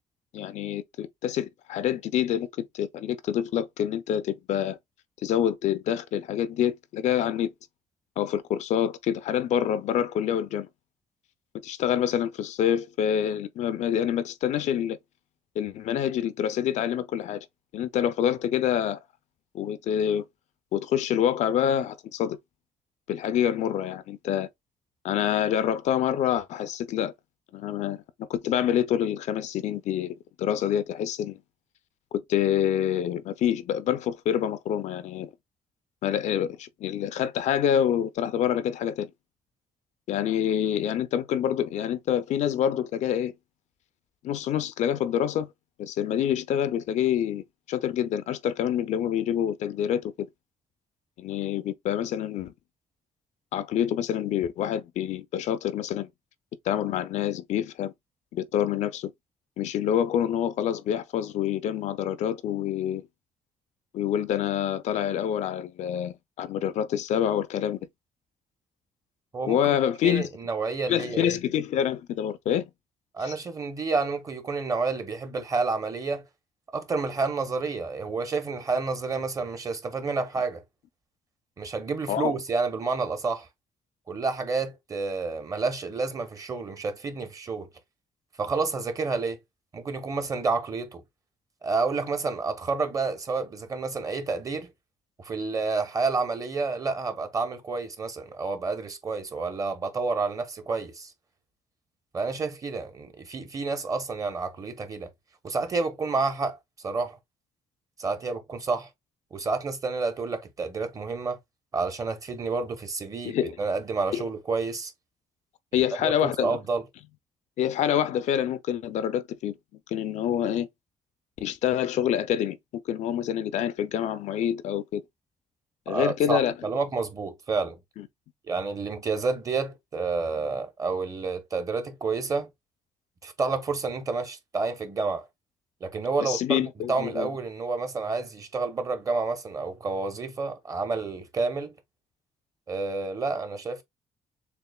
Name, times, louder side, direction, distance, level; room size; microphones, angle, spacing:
voice 1, 0.3-2.5 2.7-4.8 5.2-7.5 8.2-10.7 11.6-15.0 15.6-17.5 17.7-19.0 19.5-20.2 20.7-22.4 23.1-24.5 25.0-27.1 27.5-31.4 32.1-35.3 36.0-39.1 40.1-43.3 44.2-45.5 45.8-50.3 51.2-52.5 53.5-56.1 56.7-57.9 58.3-59.1 59.6-63.1 63.9-67.8 69.5-70.3 70.9-72.7 82.1-82.4 113.2-113.6 114.1-114.2 115.7-116.6 117.6-119.5 119.9-120.7 121.4-122.6 122.9-125.0 125.9-126.5 128.0-128.1 136.2-137.3, left 10 dB, 65° left, 0.4 m, -27 dB
voice 2, 70.0-71.4 73.1-76.2 76.7-80.6 81.6-83.5 84.1-87.7 88.4-89.4 89.7-91.0 91.6-94.7 95.2-101.1 102.1-105.1 105.4-107.2 108.0-108.9 109.3-111.4 111.7-114.9 115.7-116.8 125.9-127.8 128.4-132.5 133.2-135.3 135.8-141.7 142.7-143.8, right 4 dB, 25° right, 0.8 m, -29 dB
6.7 x 2.5 x 2.2 m
cardioid pair, 165°, 13 cm